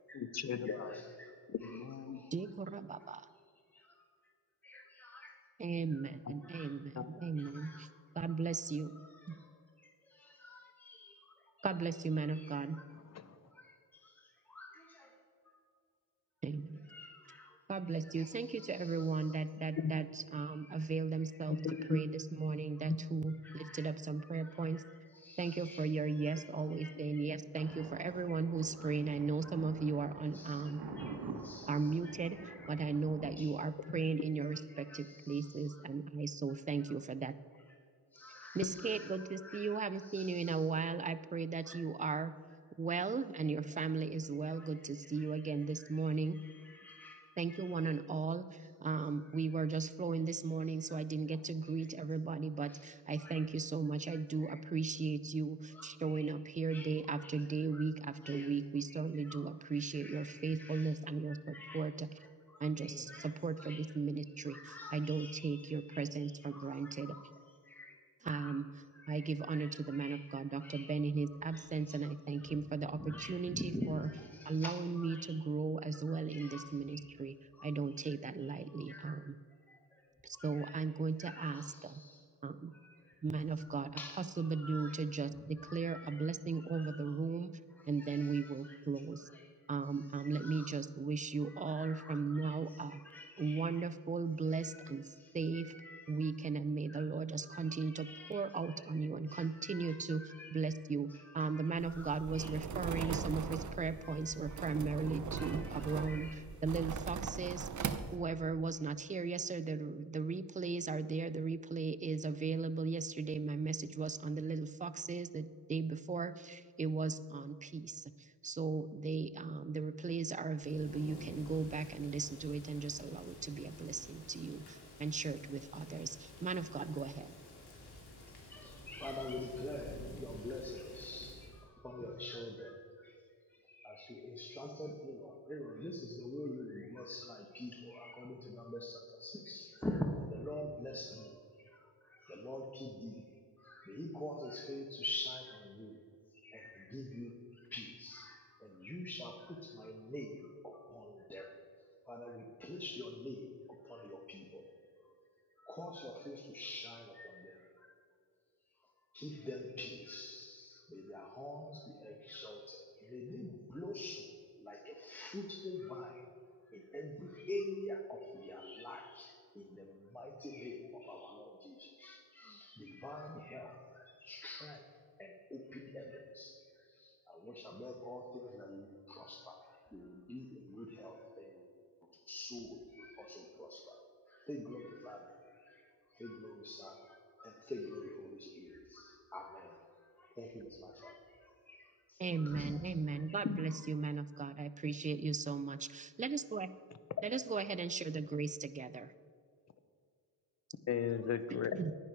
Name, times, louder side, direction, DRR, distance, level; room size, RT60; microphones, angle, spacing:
voice 1, 0.1-1.0 1.5-2.2 6.9-7.1 13.1-13.4 19.8-19.9 21.5-22.0 22.8-23.0 27.3-27.4 38.6-38.7 193.4-193.6 200.9-201.8, left 7 dB, 40° left, 13 dB, 0.7 m, -37 dB
voice 2, 0.6-1.3 1.6-2.3 3.0-3.1 3.7-4.3 4.6-5.4 5.9-6.1 6.4-6.8 7.2-11.5 12.2-12.9 13.5-15.6 16.8-17.6 17.9-19.4 19.7-19.8 20.3-20.9 21.2-22.0 22.4-22.9 23.4-27.9 28.3-28.4 28.8-29.6 30.1-32.8 33.3-35.9 36.5-37.0 37.7-37.8 38.1-40.7 41.6-41.9 43.7-43.8 44.4-48.0 49.2-49.6 50.4-51.9 52.6-53.5 53.9-54.6 55.7-56.3 56.7-57.9 58.1-58.6 58.9-60.9 61.3-61.8 62.2-63.9 64.3-67.3 67.6-68.6 68.9-70.9 71.2-72.6 72.9-75.4 75.9-79.2 79.7-82.2 82.5-83.2 83.5-87.2 87.7-90.9 91.4-93.9 94.4-96.5 96.9-97.1 97.4-100.8 101.1-103.2 103.5-106.4 128.3-146.0 146.3-155.1 155.6-158.0 158.7-166.3 166.7-174.9 175.2-181.7 182.1-193.5, left 1 dB, 5° left, 2 dB, 1.2 m, -49 dB
voice 3, 2.3-3.3 5.6-7.9 8.2-9.0 9.3-9.4 11.6-12.8 16.4-16.9 17.7-21.6 21.9-24.8 25.4-30.8 31.7-37.3 38.5-42.3 42.8-46.4 47.4-62.1 62.6-64.6 64.9-67.2 68.2-68.7 69.1-74.0 74.5-77.3 77.6-79.3 80.2-82.0 82.4-82.7 83.2-87.5 87.9-89.3 89.7-93.0 93.4-95.1 95.3-95.7 96.1-127.4 192.2-196.7 197.2-199.1 201.8-202.0, right 4 dB, 20° right, 14 dB, 0.3 m, -37 dB
Thunder, 27.5-33.3, right 4 dB, 70° right, 1.4 m, -48 dB
sound 1, 101.8-108.2, right 6 dB, 45° right, 0.8 m, -40 dB
Thunder / Rain, 120.6-131.7, left 1 dB, 65° left, 2.6 m, -52 dB
10.5 x 10.5 x 4.7 m, 2.3 s
cardioid pair, 100°, 42 cm